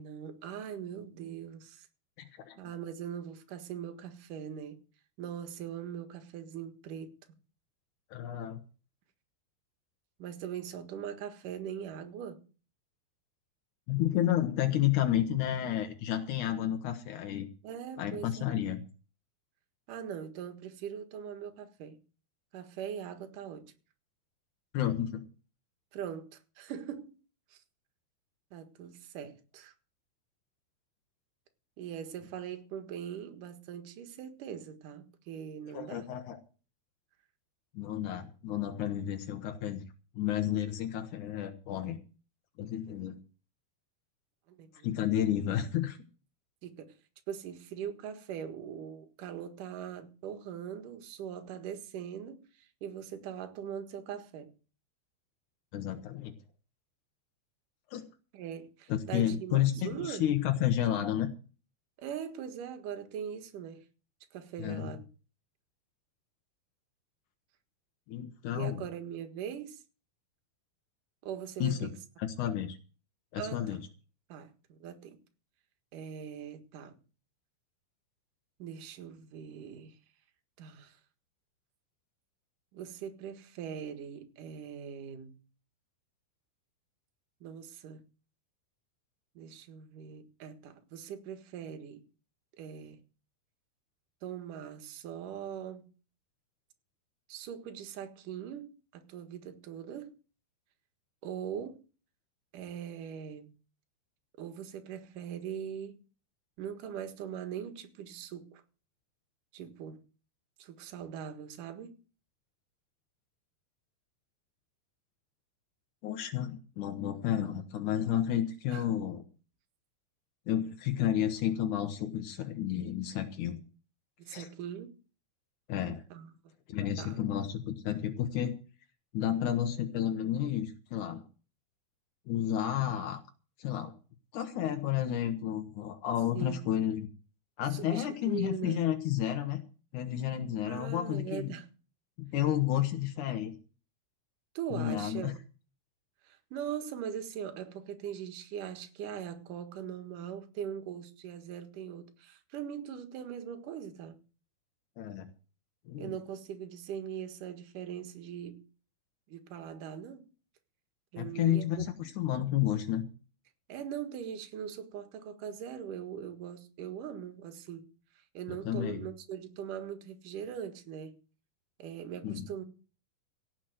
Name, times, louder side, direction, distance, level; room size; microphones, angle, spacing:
voice 1, 0.0-1.9 2.6-4.8 5.2-7.2 10.2-12.4 17.6-18.5 19.9-22.0 22.5-23.6 25.9-27.1 27.5-27.6 28.5-29.7 31.8-36.1 44.5-44.9 46.6-46.9 47.3-54.5 58.3-60.3 62.0-63.9 64.3-65.1 68.5-69.8 71.2-72.0 73.3-73.8 74.3-75.2 75.9-77.0 78.6-80.0 80.6-81.0 82.7-85.4 87.4-88.0 89.3-92.0 92.6-93.0 94.2-95.9 97.3-100.1 101.2-101.8 102.5-103.5 104.4-106.0 106.6-108.6 109.5-110.0 110.6-111.9 118.7-118.8 124.2-124.9 126.1-126.3 127.0-127.2 136.3-136.6 137.7-138.9 140.6-141.7 144.5-145.4 146.2-154.1 156.0-158.6 159.3-160.2 161.1-162.1 163.7-167.9 168.3-171.2 171.8-172.6, right 8 dB, 55° right, 2.7 m, -41 dB
voice 2, 8.1-8.6 13.9-17.5 18.0-18.8 24.7-25.2 35.7-36.4 37.7-39.8 40.1-42.0 42.6-43.2 44.8-46.0 55.7-56.3 57.9-58.0 58.9-61.3 64.6-64.9 68.1-68.8 71.6-71.9 72.2-72.8 73.3-73.8 116.0-119.2 120.5-123.6 124.3-124.5 125.7-126.0 126.7-128.5 129.1-131.2 132.3-133.2 133.6-133.9 134.3-137.1 137.6-139.6 139.9-141.5 142.2-143.5 144.7-145.3 155.0-155.3 155.9-156.1 161.2-163.1 168.5-169.0 172.2-172.5, left 11 dB, 80° left, 1.7 m, -31 dB
17.0 x 6.3 x 7.9 m
omnidirectional pair, 5.2 m